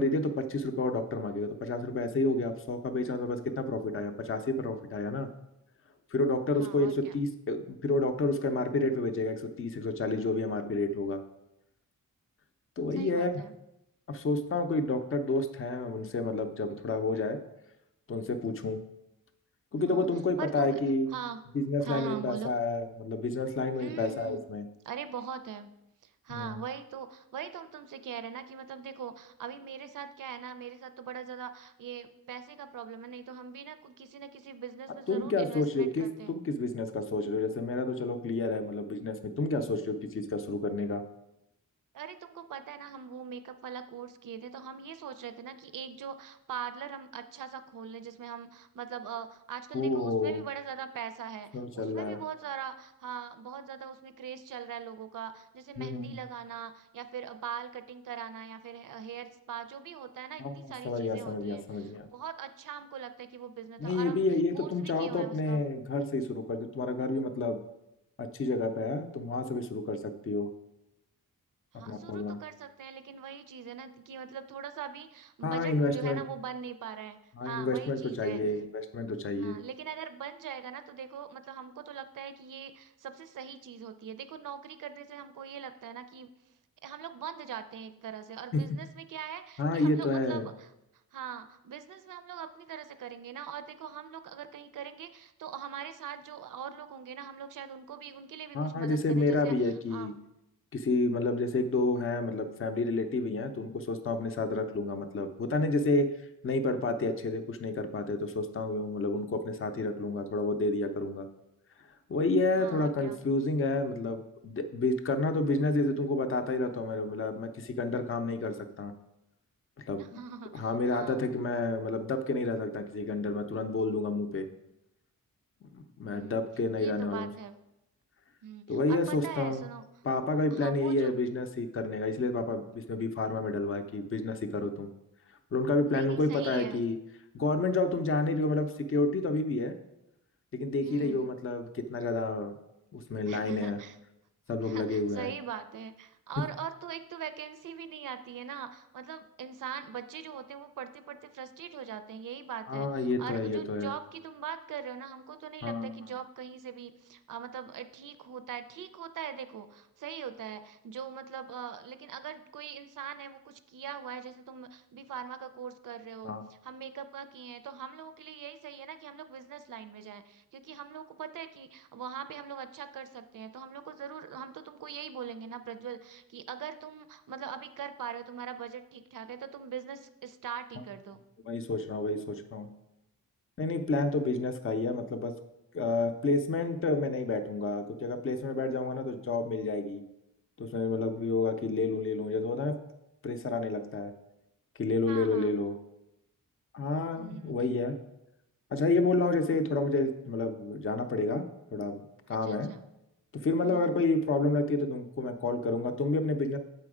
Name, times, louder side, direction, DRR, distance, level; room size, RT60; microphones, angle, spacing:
voice 1, 0.0-5.3 6.1-11.2 12.8-13.4 14.1-17.4 18.1-18.8 19.7-21.1 21.5-24.6 26.3-26.6 35.1-41.0 49.7-50.4 51.5-52.2 55.8-56.2 60.4-60.5 60.8-62.1 63.8-67.6 68.2-70.5 71.9-72.4 75.4-76.2 77.4-79.6 88.5-88.6 89.6-90.5 98.5-100.1 100.7-106.1 106.4-111.3 112.1-118.9 119.9-120.2 120.5-124.5 125.7-127.3 128.7-129.6 130.0-134.9 135.5-137.0 137.3-139.7 140.5-142.6 142.9-143.8 144.5-145.3 152.7-153.9 155.6-155.9 166.2-166.4 181.5-182.7 183.6-185.3 185.7-190.0 190.6-192.8 193.2-194.1 194.8-195.8 196.7-197.9 198.7-201.4 201.7-202.0 202.3-202.7 203.3-206.6, left 2 dB, 40° left, 7 dB, 0.5 m, -30 dB
voice 2, 6.5-7.1 13.0-13.5 19.8-20.1 20.4-20.7 21.1-21.4 21.8-22.6 23.8-24.4 24.8-25.7 26.0-36.3 41.9-64.3 64.5-65.6 71.7-78.4 79.4-86.3 86.8-90.7 91.1-100.1 112.6-113.2 120.0-121.2 126.1-126.4 126.8-127.6 128.4-129.8 130.5-131.1 135.9-136.8 140.8-141.3 143.3-144.0 144.6-181.2 195.1-195.6 197.1-197.5 202.3-202.8 203.6-204.0, right 8 dB, 65° right, 10 dB, 0.5 m, -42 dB
7.7 x 4.4 x 4.8 m, 0.88 s
wide cardioid pair, 130°, 35 cm